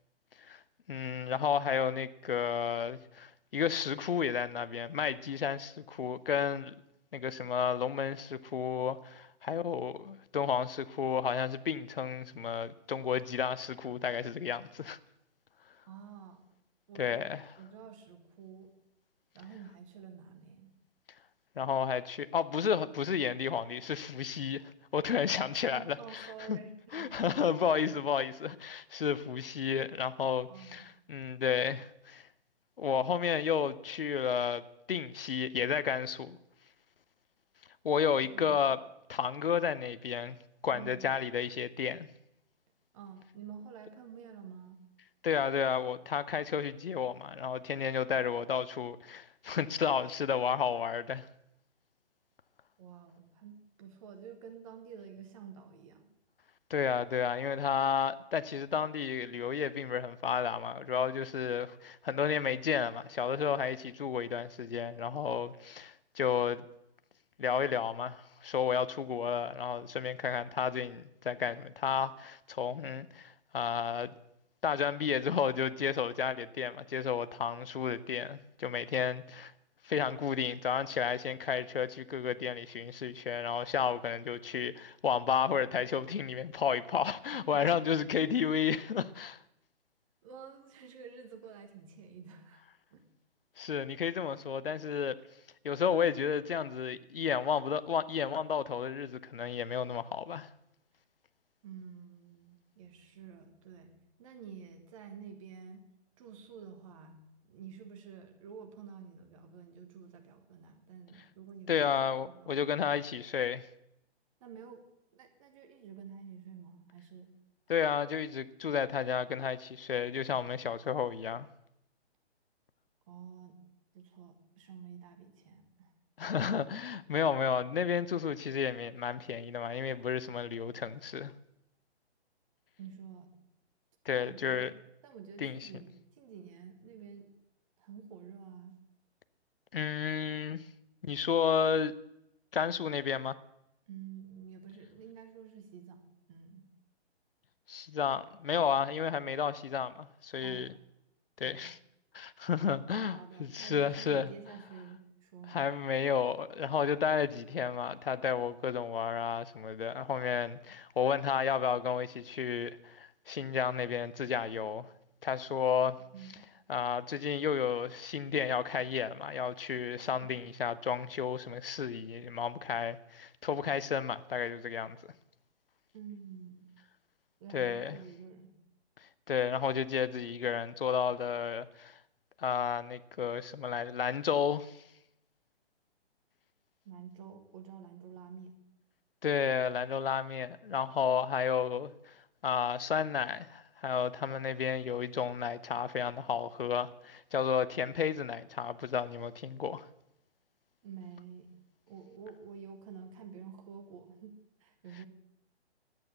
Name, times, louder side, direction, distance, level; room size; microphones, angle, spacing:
voice 1, 0.9-6.7 7.1-15.0 17.0-17.4 21.6-26.6 26.9-32.2 32.8-36.4 37.8-38.8 39.1-40.4 40.6-42.1 45.2-51.3 56.7-66.7 67.4-74.1 74.6-79.5 79.8-89.4 93.6-95.2 95.6-100.5 111.7-113.6 117.7-121.5 126.2-131.3 134.1-134.7 135.4-135.7 139.7-140.6 141.0-141.9 142.5-143.4 147.7-150.7 151.4-151.8 152.1-154.3 155.5-164.9 165.2-166.0 166.7-175.0 177.5-178.0 179.3-182.0 182.4-184.8 189.2-192.1 192.4-199.9, left 7 dB, 55° left, 0.7 m, -32 dB
voice 2, 15.8-16.4 16.9-17.2 17.6-18.7 19.3-20.7 25.7-27.3 30.5-30.9 38.3-38.6 40.7-41.1 42.9-44.8 52.8-56.1 87.5-87.8 90.2-92.6 92.9-93.0 101.6-103.9 104.2-105.8 106.2-107.2 107.4-111.9 112.2-112.6 114.4-114.8 115.1-117.3 123.1-123.6 123.9-125.9 132.8-133.3 134.1-134.8 135.0-137.3 137.8-138.8 143.9-146.0 146.3-146.7 150.4-150.7 151.4-151.7 152.8-155.6 166.1-166.5 175.9-176.7 177.4-178.5 186.8-188.5 200.8-201.5 201.9-205.1, right 7 dB, 30° right, 1.5 m, -49 dB
10.5 x 9.0 x 7.9 m
figure-of-eight pair, 135°, 33 cm